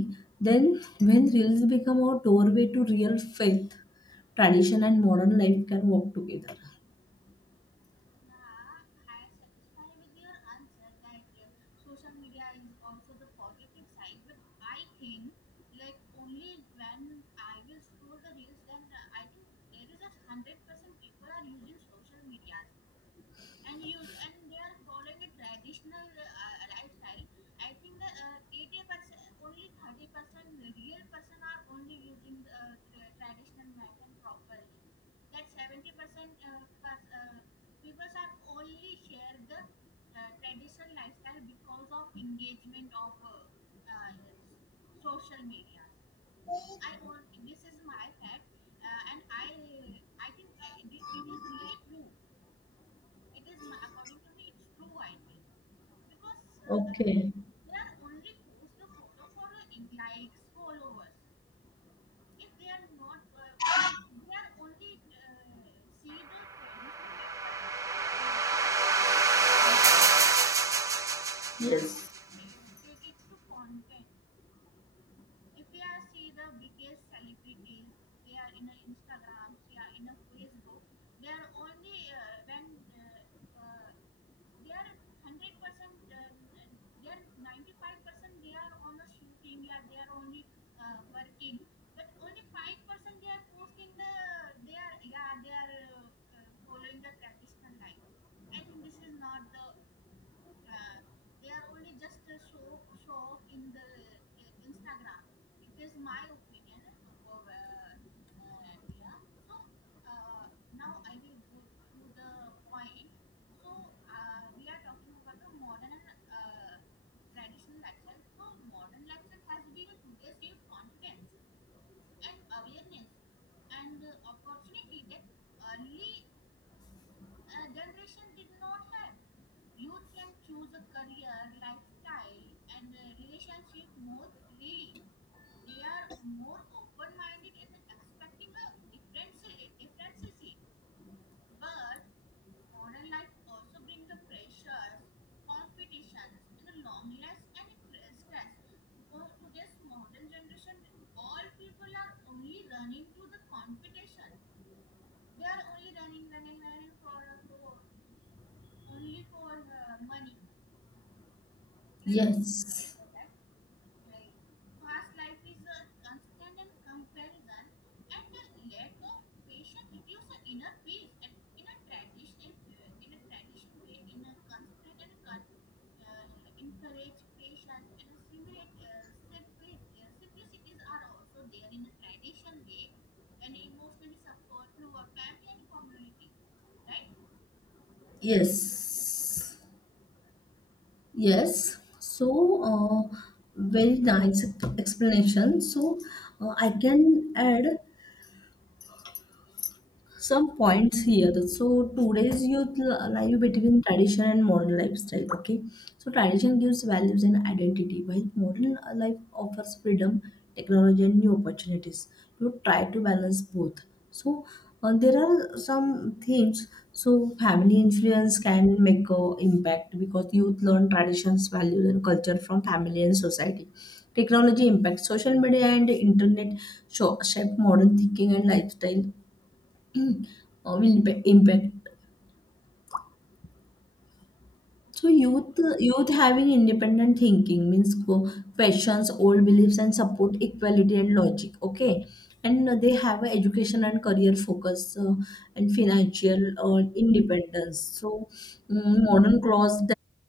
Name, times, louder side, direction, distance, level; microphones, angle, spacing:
voice 1, 0.0-3.7 4.4-6.6 46.5-46.8 51.0-51.5 56.7-57.3 63.6-64.0 71.6-71.9 162.1-162.6 188.2-189.3 191.1-191.8 192.1-193.3 193.6-197.8 200.2-210.2 210.6-212.0 212.4-213.7 214.2-216.7 216.9-229.1 229.9-230.3 230.6-231.8 232.9-233.0 235.0-242.1 242.4-249.9, left 1 dB, 25° left, 0.5 m, -23 dB
voice 2, 8.2-9.5 9.8-11.5 11.9-15.3 15.7-19.4 19.7-22.7 23.6-27.3 27.6-34.7 35.3-37.5 37.8-39.7 40.1-43.5 43.9-44.4 45.0-45.9 46.8-48.4 48.8-52.1 53.3-54.5 54.8-55.4 56.1-57.1 57.7-61.1 62.4-67.8 68.1-70.1 71.6-72.0 72.3-73.1 73.5-74.0 75.6-77.9 78.3-80.8 81.2-83.3 83.5-83.9 84.6-85.0 85.2-86.7 87.0-90.4 90.8-91.7 92.0-98.0 98.5-99.8 100.7-101.0 101.4-105.2 105.8-106.9 107.2-108.0 108.4-109.2 109.5-109.7 110.0-111.7 111.9-113.1 113.6-116.8 117.3-121.3 122.2-123.1 123.7-125.2 125.6-126.3 127.5-129.2 129.8-134.9 135.7-140.5 141.6-142.0 142.7-145.0 145.5-146.3 146.6-148.5 149.1-150.8 151.2-154.3 155.4-157.9 158.9-160.5 162.0-162.3 162.8-163.3 164.1-164.3 164.8-167.7 168.1-169.2 169.5-175.4 176.0-182.9 183.4-186.3 186.9-187.1 235.0-235.3, left 4 dB, 75° left, 7.8 m, -48 dB
sound 1, 66.7-72.0, right 4 dB, 20° right, 0.6 m, -26 dB
head